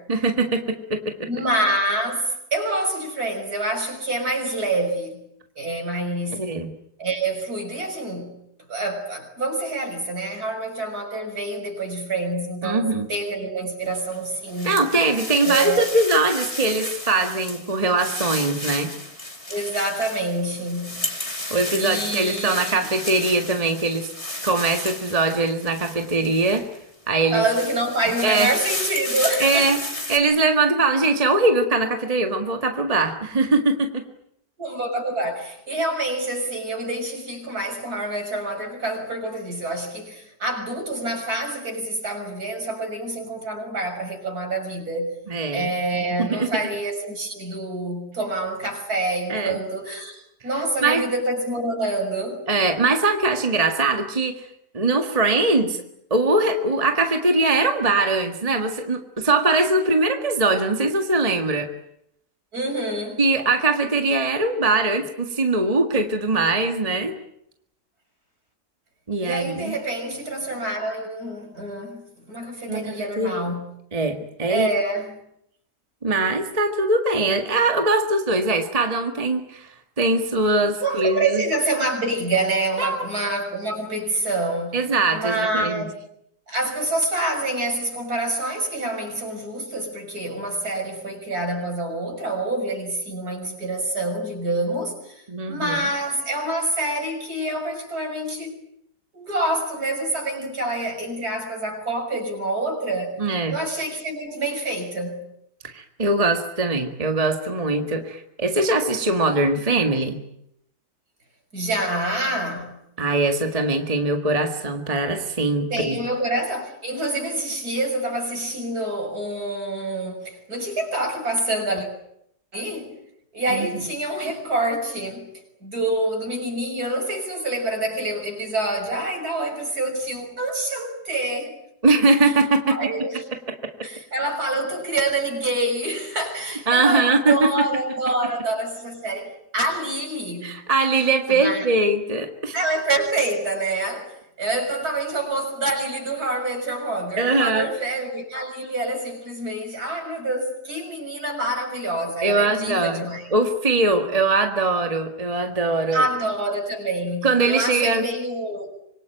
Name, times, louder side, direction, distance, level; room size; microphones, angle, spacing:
voice 1, 0.1-1.3 6.4-6.7 12.6-13.1 14.6-18.9 21.5-24.1 24.4-26.7 27.1-27.5 28.2-28.5 29.4-29.8 30.1-34.0 45.3-45.7 46.2-46.5 49.3-49.5 50.8-51.0 52.5-54.5 54.7-55.8 56.1-61.7 63.2-67.1 69.1-69.8 72.7-73.5 73.9-74.7 76.0-81.4 82.8-83.0 84.7-85.9 95.3-95.8 103.2-103.5 105.6-110.2 113.0-116.0 123.5-123.9 131.8-132.8 133.5-133.6 136.7-137.7 140.4-142.5 147.2-147.7 152.2-153.0 153.3-156.1 157.2-158.0, right 2 dB, 20° right, 1.9 m, -21 dB
voice 2, 1.3-5.2 5.6-6.5 7.0-8.4 8.7-14.8 15.4-15.8 19.5-21.0 21.8-22.9 27.3-29.8 34.6-45.2 45.5-52.4 62.5-63.2 69.2-73.6 74.5-75.2 80.8-86.0 86.5-98.5 99.1-103.2 103.5-105.2 111.5-112.8 115.7-121.9 122.5-123.0 123.3-131.5 132.2-132.3 132.7-133.3 133.8-140.6 141.3-141.7 142.5-153.2 155.9-158.7, right 2 dB, 65° right, 6.9 m, -26 dB
sound 1, 13.9-26.8 27.2-30.2, left 1 dB, 20° left, 3.2 m, -33 dB
26.0 x 23.5 x 9.1 m
omnidirectional pair, 1.8 m